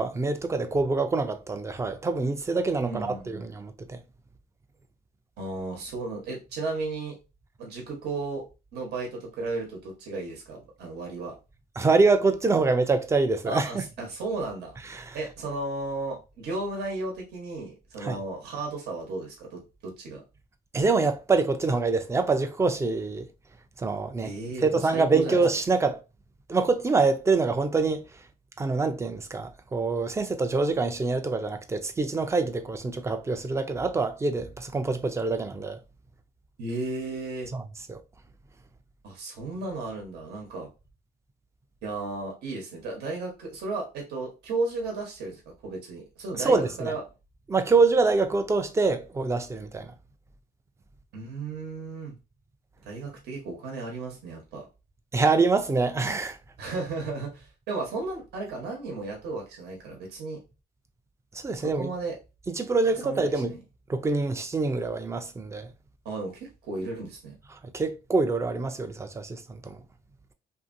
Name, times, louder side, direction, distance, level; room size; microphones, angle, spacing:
voice 1, 0.0-4.0 11.8-13.7 14.9-15.2 18.0-18.2 20.7-23.3 23.8-24.3 24.6-26.0 26.5-28.0 28.6-35.8 37.5-37.6 37.9-38.0 46.4-46.9 47.5-49.9 55.1-56.4 61.3-61.9 62.5-63.6 63.9-65.7 67.7-69.8, right 3 dB, 15° right, 0.4 m, -25 dB
voice 2, 2.8-3.2 5.4-7.1 7.6-8.4 8.7-11.3 13.4-14.7 15.1-20.2 24.2-25.4 36.6-37.5 39.0-40.7 41.8-47.0 51.1-52.1 52.8-54.7 56.6-60.4 61.5-62.2 63.0-63.6 66.0-67.3, right 3 dB, 75° right, 1.1 m, -34 dB
2.8 x 2.7 x 2.6 m
cardioid pair, 110°, 17 cm